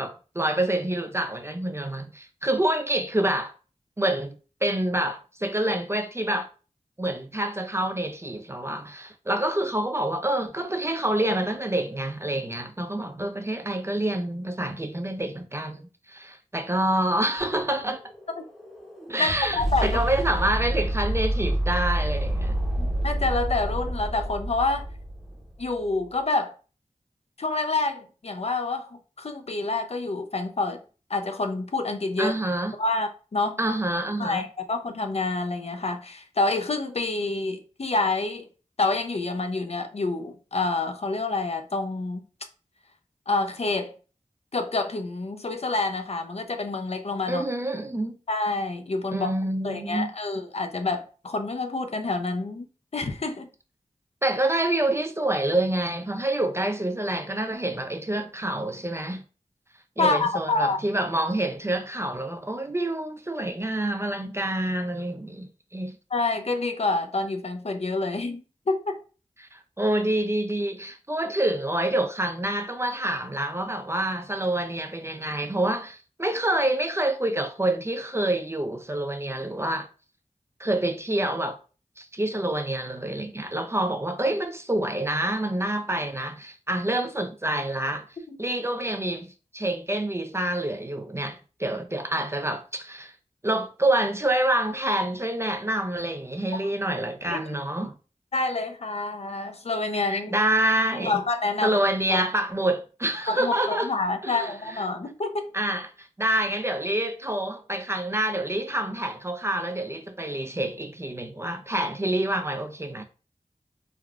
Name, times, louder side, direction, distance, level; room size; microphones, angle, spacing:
voice 1, 0.0-3.5 4.0-4.3 4.6-6.5 7.0-15.8 16.1-18.0 19.1-22.6 32.2-32.7 33.6-34.4 47.3-48.1 49.1-50.1 54.2-59.2 60.0-65.9 69.4-79.9 80.6-81.6 82.0-88.1 88.4-93.1 93.4-98.0 100.3-101.2 101.6-103.9 104.2-104.8 105.5-113.0, right 1 dB, 20° right, 0.4 m, -27 dB
sound 1, 17.4-25.5, right 1 dB, ahead, 0.8 m, -28 dB
voice 2, 19.2-20.0 22.8-24.8 25.6-26.5 27.4-30.8 31.1-32.3 32.8-33.6 34.2-38.5 38.8-42.3 43.3-43.9 44.5-47.4 48.3-49.3 49.6-52.7 52.9-53.5 60.0-60.8 66.1-68.4 68.7-69.0 97.3-97.6 98.3-100.3 100.9-101.8 102.1-102.3 103.3-105.4, left 3 dB, 50° left, 0.5 m, -27 dB
3.4 x 2.3 x 2.3 m
wide cardioid pair, 40°, 13 cm